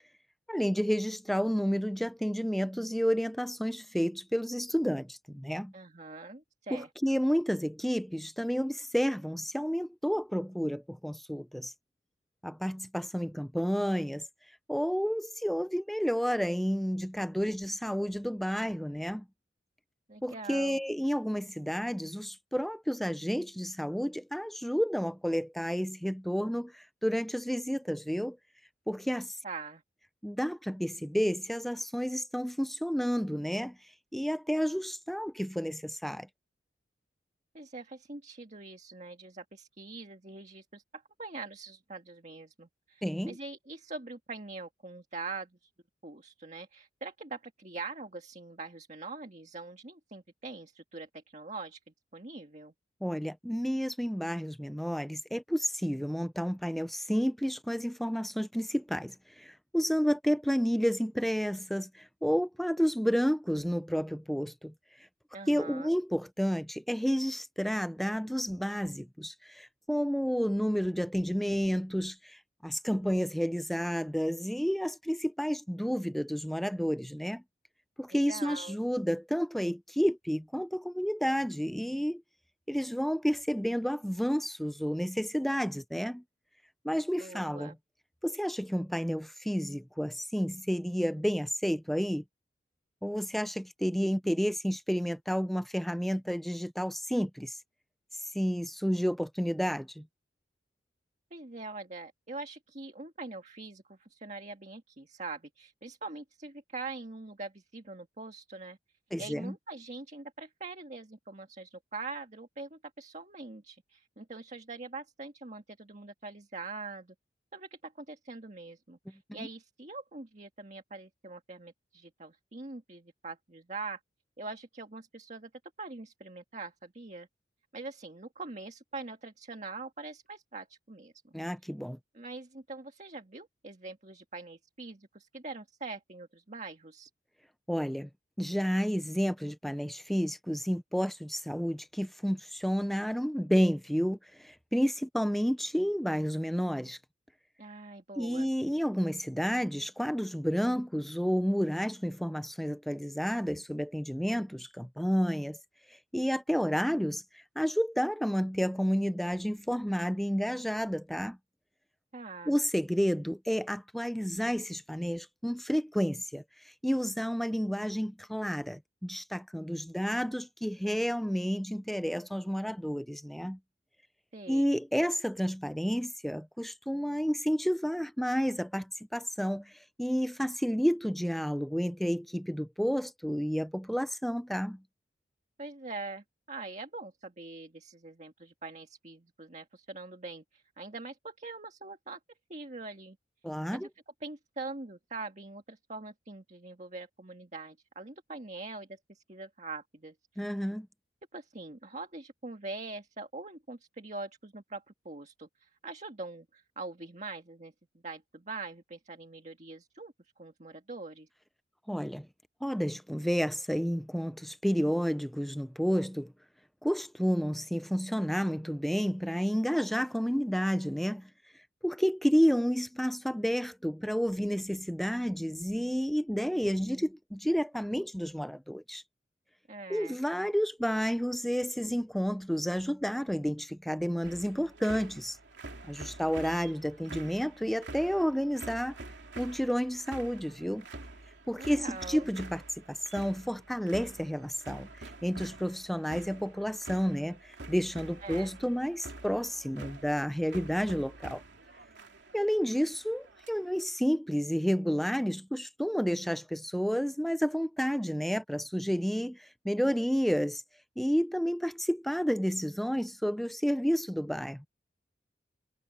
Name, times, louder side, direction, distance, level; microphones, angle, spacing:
voice 1, 0.5-5.7 6.7-11.7 12.4-14.3 14.7-19.2 20.2-28.4 28.9-29.4 30.2-33.8 34.1-36.3 43.0-43.4 53.0-64.7 65.5-77.4 78.0-82.2 82.7-86.2 86.8-87.7 88.2-92.2 93.0-97.6 98.2-100.0 109.1-109.5 119.4-119.5 131.3-132.0 137.7-138.1 138.4-147.0 148.2-155.6 156.1-161.4 162.5-166.4 166.8-173.6 174.5-179.7 180.0-184.8 193.4-193.9 200.4-200.9 211.9-212.3 212.6-216.3 216.8-221.3 221.8-229.0 229.9-235.4 235.9-239.0 239.4-240.8 241.5-251.4 252.3-260.6 261.0-264.7, equal, ahead, 0.5 m, -30 dB
voice 2, 5.7-6.9 20.1-20.8 29.4-29.8 37.5-45.7 46.0-51.8 52.1-52.7 65.3-65.9 78.1-78.8 87.2-87.8 101.3-108.8 109.2-117.1 117.5-124.0 124.4-125.5 125.8-127.3 127.7-131.3 132.1-137.1 147.6-148.5 162.1-162.5 174.3-174.8 185.6-192.2 192.5-193.2 193.7-193.9 194.2-200.5 201.3-207.7 208.0-210.1 210.4-211.3 229.7-230.2 241.6-242.3 248.2-248.5, right 3 dB, 40° right, 1.8 m, -43 dB
sound 1, 234.2-253.9, right 2 dB, 90° right, 2.9 m, -47 dB
head